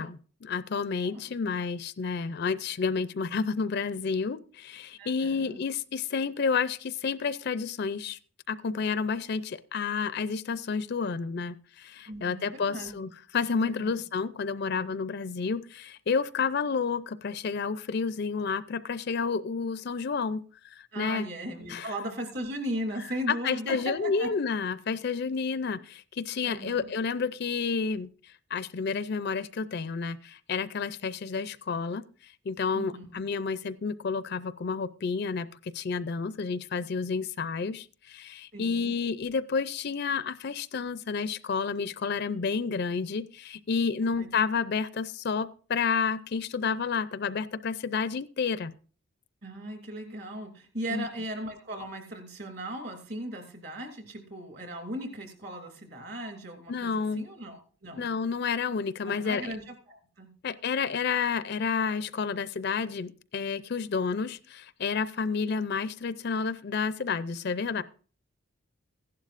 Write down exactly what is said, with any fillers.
Atualmente mais, né, antigamente morava no Brasil, e e s e sempre eu acho que sempre as tradições acompanharam bastante a as estações do ano, né. Eu Hum, até verdade. posso fazer uma introdução, quando eu morava no Brasil, eu ficava louca para chegar o friozinho lá, para para chegar o o São João, né. Ai, é, me fala da festa junina, sem A dúvida. festa junina, a festa junina, que tinha eu Sim. eu lembro que as primeiras memórias que eu tenho, né, era aquelas festas da escola, então a Uhum. minha mãe sempre me colocava com uma roupinha, né, porque tinha dança, a gente fazia os ensaios, Sim. e e depois tinha a festança na escola, minha escola era bem grande, e não Ai. estava aberta só para quem estudava lá, estava aberta para a cidade inteira. Ai, que legal. E era e Uhum. era uma escola mais tradicional, assim, da cidade? Tipo, era a única escola da cidade, alguma coisa assim Não, ou não? Não. não, não era a única, Era mas tão era grande a festa. é era era era a escola da cidade, eh, que os donos era a família mais tradicional da f da cidade, isso é verdade.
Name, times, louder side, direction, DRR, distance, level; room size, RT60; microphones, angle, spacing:
voice 1, 0.0-8.2 8.5-21.3 21.7-21.9 23.3-28.1 28.5-32.1 32.5-48.7 50.9-51.1 56.7-57.3 58.0-59.5 60.4-67.8, left 5 dB, 50° left, 15 dB, 0.4 m, -30 dB
voice 2, 5.0-5.6 12.1-12.9 13.6-14.0 20.9-24.3 26.4-26.9 32.7-33.2 38.5-38.9 44.0-44.3 49.4-58.1 59.0-60.3, right 1 dB, 50° right, 4 dB, 2.7 m, -37 dB
15.5 x 11.5 x 2.5 m, 0.40 s
head